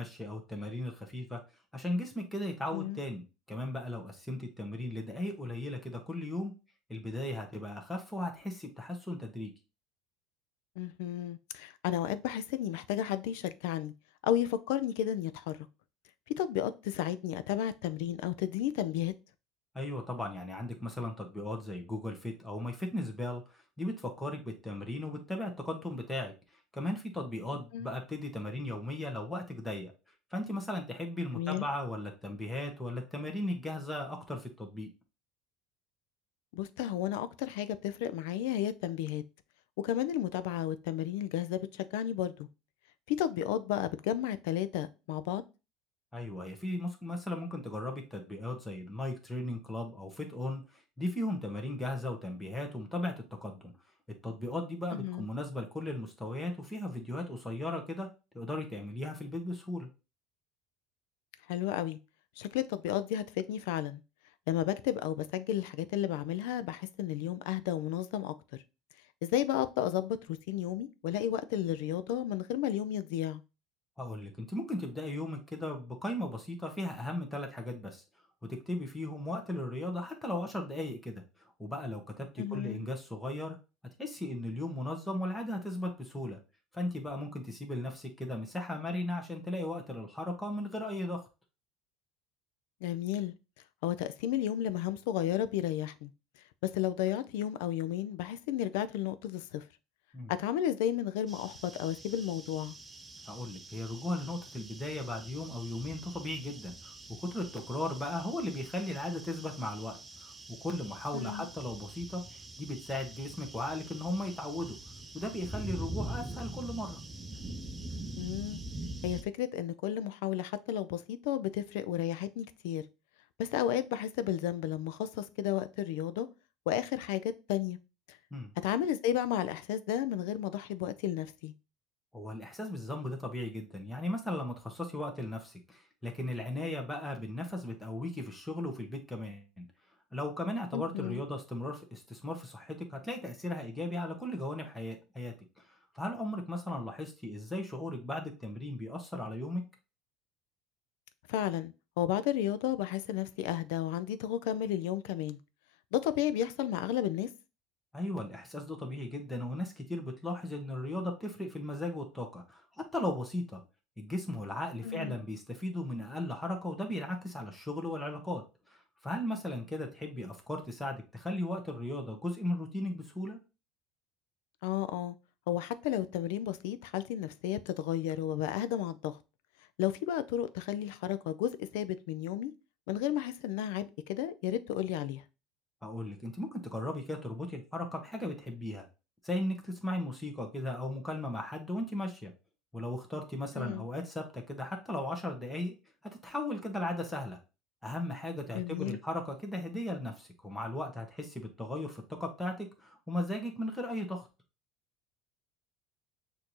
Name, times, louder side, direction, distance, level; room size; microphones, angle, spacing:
voice 1, 0.0-1.4 1.7-6.5 6.9-9.5 19.7-26.3 26.7-29.9 30.3-34.9 46.1-50.6 51.0-53.7 54.2-58.1 58.3-59.9 74.0-78.0 78.4-81.2 81.6-83.6 84.0-86.4 86.7-91.2 100.1-100.3 103.3-106.9 107.3-112.2 112.6-114.8 115.1-117.0 128.3-128.5 132.1-139.7 140.1-145.3 145.9-149.6 157.9-162.6 162.9-163.6 164.0-173.4 185.8-188.8 189.2-192.3 192.7-195.7 196.0-197.4 197.8-204.3, left 1 dB, 5° left, 1.0 m, -37 dB
voice 2, 10.8-13.9 14.2-15.7 16.4-19.1 27.7-27.9 31.3-31.7 36.5-39.2 39.8-42.5 43.1-45.4 54.9-55.2 61.5-62.0 62.4-64.0 64.5-68.3 69.2-73.4 82.4-82.9 92.8-93.3 93.8-96.1 96.6-99.6 100.3-102.7 111.1-111.5 118.2-118.6 119.0-122.8 123.4-126.3 126.7-127.8 128.1-128.2 128.6-131.5 140.7-141.2 151.3-155.4 155.9-157.3 164.8-165.2 174.6-175.2 175.5-179.2 179.8-182.5 182.9-185.2 193.6-193.8 198.5-199.0, left 11 dB, 85° left, 0.4 m, -33 dB
sound 1, 101.3-119.2, right 1 dB, 10° right, 0.5 m, -44 dB
6.4 x 2.7 x 3.0 m
cardioid pair, 150°, 0 cm